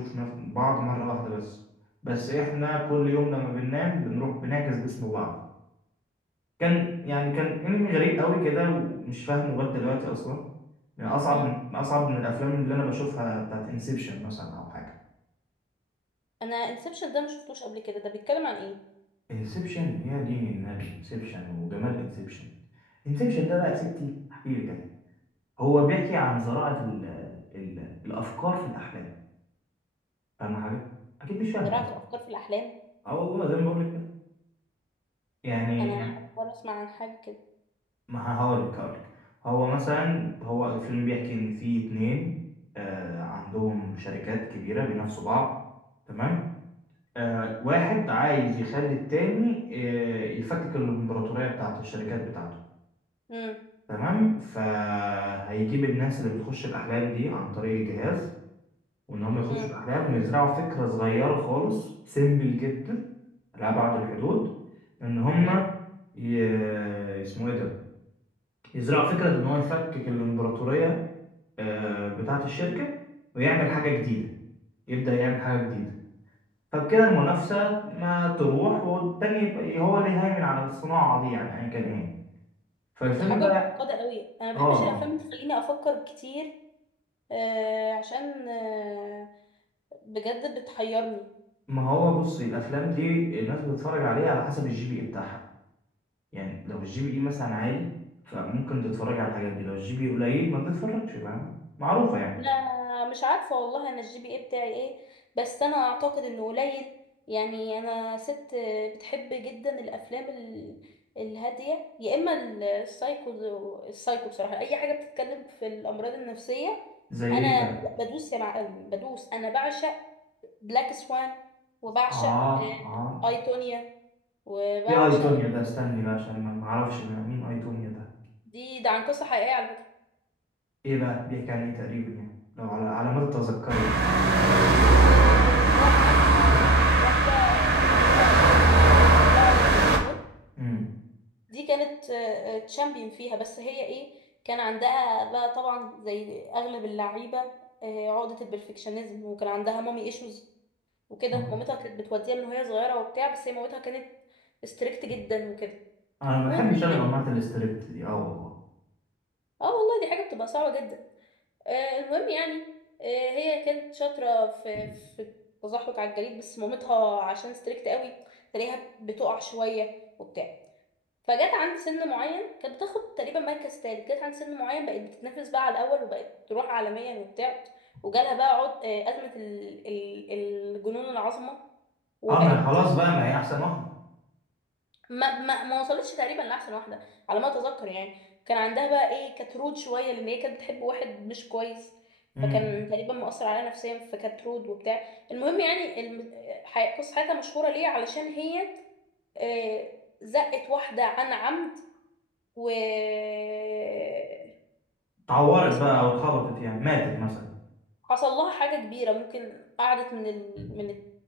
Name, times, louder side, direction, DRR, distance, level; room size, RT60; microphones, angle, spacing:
voice 1, 0.0-1.4 2.0-5.3 6.6-10.4 11.0-14.8 19.3-22.5 23.0-24.8 25.6-29.1 30.4-30.8 31.2-31.7 33.1-34.0 35.4-36.1 38.1-39.0 39.4-42.3 42.7-45.5 46.1-46.5 47.1-52.5 53.9-58.2 59.1-61.8 62.1-63.0 63.5-64.5 65.0-65.7 66.1-67.7 68.7-71.0 71.6-72.9 73.3-74.3 74.9-75.9 76.7-82.1 83.0-83.6 84.5-85.0 91.7-95.4 96.3-97.9 98.3-101.5 101.8-102.3 117.1-117.7 122.1-123.2 124.9-128.0 130.8-132.3 132.6-134.0 140.6-140.9 151.3-151.4 156.2-158.5 182.3-183.8 192.3-192.6 205.3-207.5 210.6-210.7, left 1 dB, 10° left, -5 dB, 1.3 m, -27 dB
voice 2, 16.4-18.8 31.6-32.7 35.8-37.4 45.3-45.5 53.3-53.6 59.5-59.7 65.4-65.6 83.2-83.5 83.8-86.5 87.3-89.3 90.1-91.2 102.4-104.9 105.4-106.9 107.3-110.8 111.2-116.8 117.3-117.7 118.0-120.0 120.6-121.4 121.8-122.8 123.2-123.8 124.5-125.4 128.5-129.8 135.0-137.6 137.9-138.4 138.7-140.2 141.5-144.1 144.5-147.5 147.8-150.4 151.2-154.0 154.6-155.7 156.5-157.0 159.6-161.0 161.7-162.6 163.0-164.9 165.2-165.3 165.6-168.1 168.5-169.9 170.4-170.5 171.3-177.5 178.0-181.6 182.2-182.6 185.1-187.0 187.3-188.1 188.5-191.8 192.4-195.0 195.3-198.7 199.4-199.9 200.2-201.7 202.6-204.5 208.1-211.0, left 3 dB, 30° left, 6 dB, 0.4 m, -29 dB
sound 1, 133.7-140.0, right 2 dB, 65° right, 0.7 m, -18 dB
4.6 x 2.8 x 3.9 m, 0.77 s
head